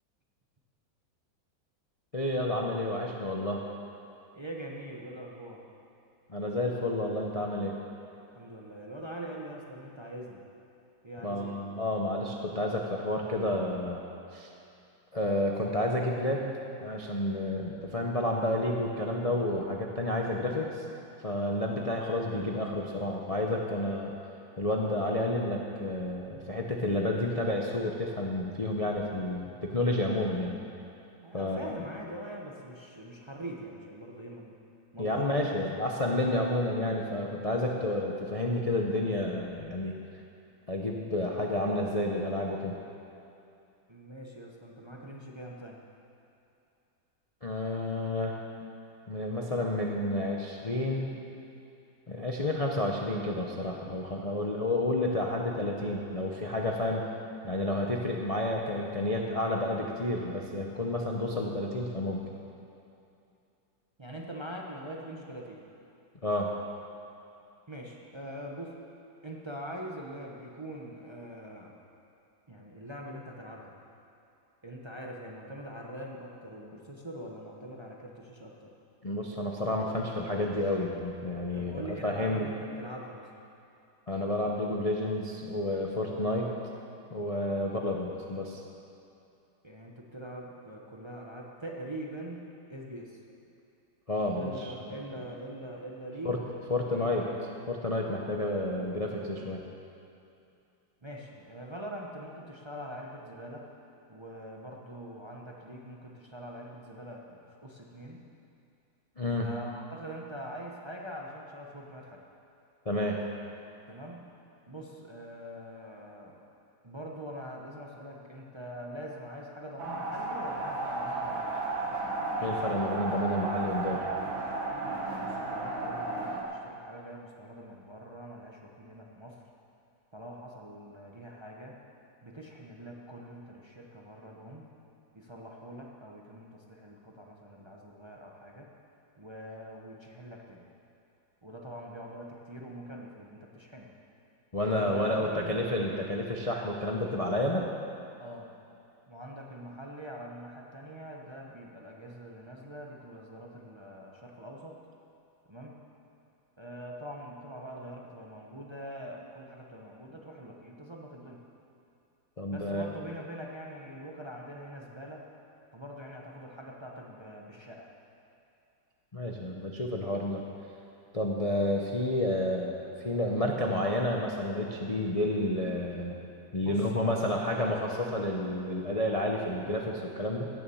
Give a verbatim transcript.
ايه يابا، عامل ايه؟ وحشني والله. ايه جميل، ايه الاخبار؟ انا زي الفل والله. انت عامل ايه؟ الحمد لله. الواد علي قال لي يا اسطى ان انت عايزني. ايه ما عايز ايه؟ اه معلش، كنت عايزك في حوار كده. آه كنت عايز اجيب لاب عشان آه، انت فاهم، بلعب بقى ليج والكلام ده وحاجات تانية عايزة جرافيكس. فاللاب بتاعي خلاص بيجيب اخره بصراحة، فعايزك انا. الواد علي قال لي انك آه، في حتة اللابات دي متابع السوق وبتفهم فيهم، يعني في التكنولوجيا عموما يعني. ف آه فاهم عادي، اه يعني بس مش مش حريت يعني عشان برضه ايه ما ما يا عم اضحكش ماشي، يعني. احسن مني عموما يعني. فكنت عايزك ت- تفهمني كده الدنيا يعني. اجيب حاجة عاملة ازاي للالعاب وكده. ماشي يا اسطى، انت معاك رينج كام طيب؟ آه من- مثلا من عشرين من عشرين خمسة وعشرين كده بصراحة، أو خ- أو أو أقول لحد تلاتين لو في حاجة، فاهم؟ يعني لو هتفرق معايا كإمكانيات أعلى بقى بكتير، بس هتكون مثلا توصل ل تلاتين فممكن. يعني انت معاك لغايه رينج ثلاثين؟ أه. ماشي. آه بص، انت عايز اللاب يكون آه يعني اللعبه اللي انت هتلعبها، انت عارف هي معتمده على الرام اكتر والبروسيسور ولا معتمد على كارت الشاشه اكتر؟ بص، أنا بصراحة ما فهمش في الحاجات دي قوي طب يعني. قول لي الالعاب اللي انت فهمني. بتلعبها مثلا. أنا بلعب ليج اوف ليجندز وفورتنايت وفالورنت بس. يعني انت بتلعب كلها العاب تقريبا اف بي اس؟ أه مش. الا الا الا الا ليج. فورت ليج. فورتنايت فورتنايت محتاجة جرافيكس شوية. ماشي. فالورانت ممكن تشتغل على علبة زبالة، وبرضو عندك ليج ممكن تشتغل على علبة زبالة في أس اتنين. امم فأعتقد أنت عايز حاجة علشان تشغل فورتنايت حلو. تمام. تمام. بص، آه برضو أنا لازم أسألك، أنت لازم عايز حاجة ضمان محلي ولا ينفع ضمان دولي؟ ايه الفرق ما بين الضمان المحلي والدولي؟ بص، حضرتك أول ما تشتري حاجة اللي هي مستوردة من بره ملهاش وكيل هنا في مصر، فلو حصل ليها حاجة بتشحن اللاب كله انت للشركة بره، جم يصلحوا لك او يتم تصليح القطع مثلا اللي عايزة تتغير او حاجة و... ويتشحن لك تاني. وده طبعا بيقعد وقت كتير ومكلف لان انت بتشحنه. ولا ولا آه... والتكاليف التكاليف الشحن والكلام ده بتبقى عليا انا؟ اه. وعندك المحلي على الناحية التانية، ده بيبقى الأجهزة اللي نازلة دي بتبقى إصدارات الشرق الأوسط. تمام. آه طبعا قطع بقى الغيار بتبقى موجودة، كل حاجة بتبقى موجودة، تروح الوكيل تظبط الدنيا. طب بس برضه بيني وبينك يعني الوكلاء عندنا هنا زبالة، فبرضه يعني هتاخد الحاجة بتاعتك ب- بالشقة. ماشي، لما نشوف الحوار ده. طب آه، في آه، في ماركة معينة مثلا اتش بي ديل، آه، اللي بص هم مثلا حاجة مخصصة لل- للأداء العالي في الجرافيكس والكلام ده.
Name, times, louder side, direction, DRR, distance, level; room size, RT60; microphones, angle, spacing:
voice 1, 2.1-3.6 6.3-7.8 11.2-14.0 14.3-14.5 15.1-16.5 16.8-20.8 21.2-24.1 24.6-30.6 31.3-31.6 35.0-40.0 40.7-42.8 47.4-48.4 49.1-51.1 52.1-57.0 57.4-62.3 66.2-66.5 79.0-82.5 84.1-86.5 87.1-88.6 94.1-94.7 96.2-96.4 96.7-97.3 97.7-99.7 109.2-109.5 112.9-113.2 122.4-124.1 144.5-147.7 162.4-162.9 169.1-170.4 171.1-176.2 176.5-180.5, left 1 dB, 55° left, 0 dB, 0.4 m, -30 dB
voice 2, 4.3-5.6 8.3-10.4 11.0-11.6 31.2-34.6 34.9-35.4 43.9-45.8 64.0-65.6 67.7-68.8 69.2-71.7 72.5-73.7 74.6-78.7 81.5-83.3 87.6-87.8 89.6-93.2 94.3-97.5 101.0-103.7 104.1-108.2 109.4-112.2 113.9-114.3 114.7-116.4 116.8-121.7 124.8-129.4 130.1-131.8 132.2-134.7 135.1-138.7 139.2-140.6 141.4-143.9 144.7-145.6 148.2-148.5 149.1-154.8 155.5-155.8 156.6-161.4 162.5-165.2 165.7-167.9 176.6-177.7, right 1 dB, 25° right, -1 dB, 0.6 m, -43 dB
sound 1, 119.8-126.4, right 2 dB, 80° right, 2.4 m, -33 dB
16.5 x 7.2 x 7.0 m, 2.6 s
omnidirectional pair, 2.1 m